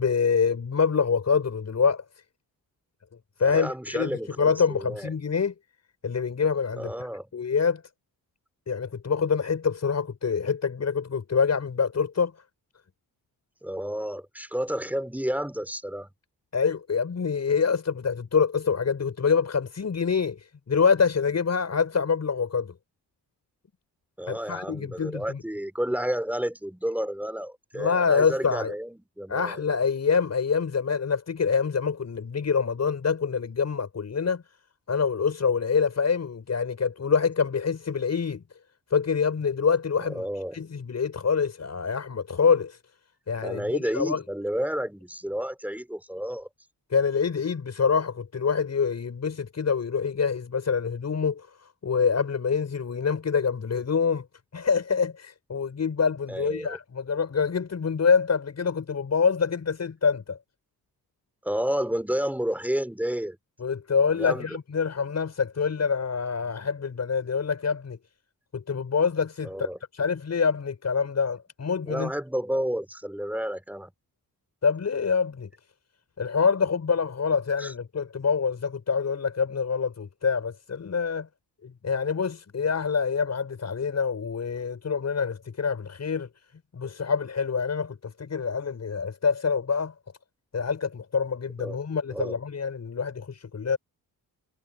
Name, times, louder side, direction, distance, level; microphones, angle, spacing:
voice 1, 0.0-2.0 3.4-5.5 6.0-6.9 7.3-7.8 8.7-12.3 16.5-22.7 24.3-25.4 27.8-28.7 29.3-34.4 34.9-38.4 38.9-40.2 40.5-42.8 43.3-44.2 46.9-51.5 51.8-54.3 54.5-60.4 63.6-68.0 68.5-72.1 74.6-75.5 76.2-81.3 81.6-86.3 86.7-89.9 90.5-93.8, left 5 dB, 45° left, 7.1 m, -26 dB
voice 2, 3.4-5.1 6.8-7.3 13.6-16.1 24.2-29.6 40.1-40.6 43.4-46.5 56.3-56.8 61.4-63.4 64.1-64.6 69.4-69.8 71.8-73.9 77.6-77.7 91.6-91.8 92.1-92.4, equal, 5° right, 4.9 m, -31 dB
cardioid pair, 100°, 37 cm